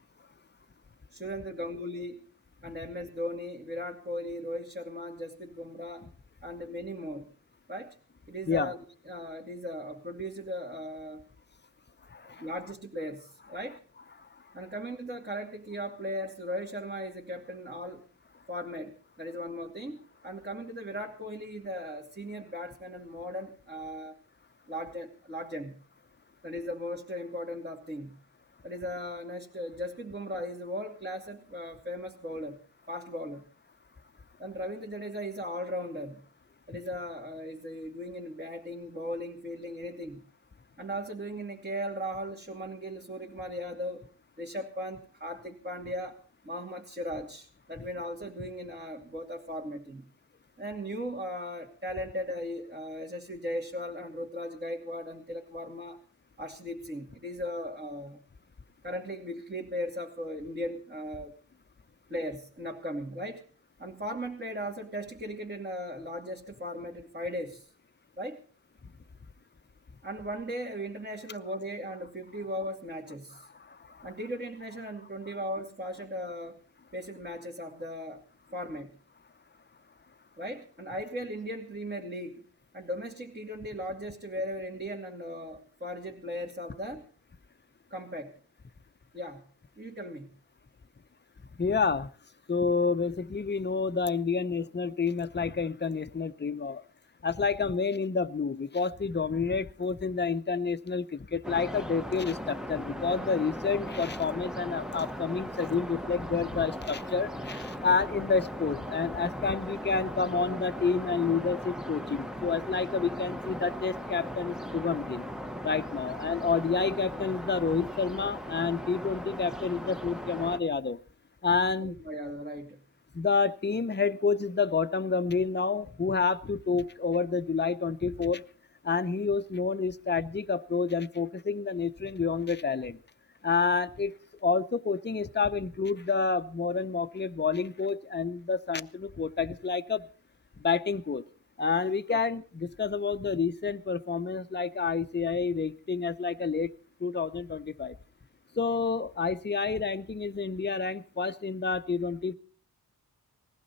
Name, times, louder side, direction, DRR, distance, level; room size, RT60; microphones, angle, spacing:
voice 1, 1.1-2.2 2.6-6.1 6.4-7.3 7.7-7.9 8.3-11.2 12.3-13.8 14.5-18.0 18.5-24.2 24.7-25.8 26.4-28.2 28.6-32.6 32.9-33.4 34.4-36.2 36.7-40.2 40.8-44.0 44.4-46.2 46.4-50.1 50.6-56.0 56.4-58.2 58.8-61.3 62.1-63.4 63.8-67.7 68.2-68.4 70.0-73.5 74.0-76.6 76.9-78.2 78.5-78.9 80.4-82.4 82.7-87.0 87.9-88.3 89.1-89.4 89.8-90.3 121.8-122.8 142.1-142.2, equal, 30° right, -2 dB, 2.6 m, -37 dB
voice 2, 12.1-12.5 14.2-14.3 73.6-74.1 91.6-92.1 92.5-96.8 97.2-115.3 115.6-121.0 121.4-122.0 123.1-128.4 128.8-133.0 133.4-134.1 134.4-140.0 140.6-141.2 141.6-146.7 147.0-147.9 148.6-152.3, left 5 dB, 30° left, 11 dB, 0.8 m, -29 dB
sound 1, 101.4-120.6, equal, ahead, 0.9 m, -38 dB
20.0 x 15.5 x 4.2 m, 0.41 s
wide cardioid pair, 75°, 38 cm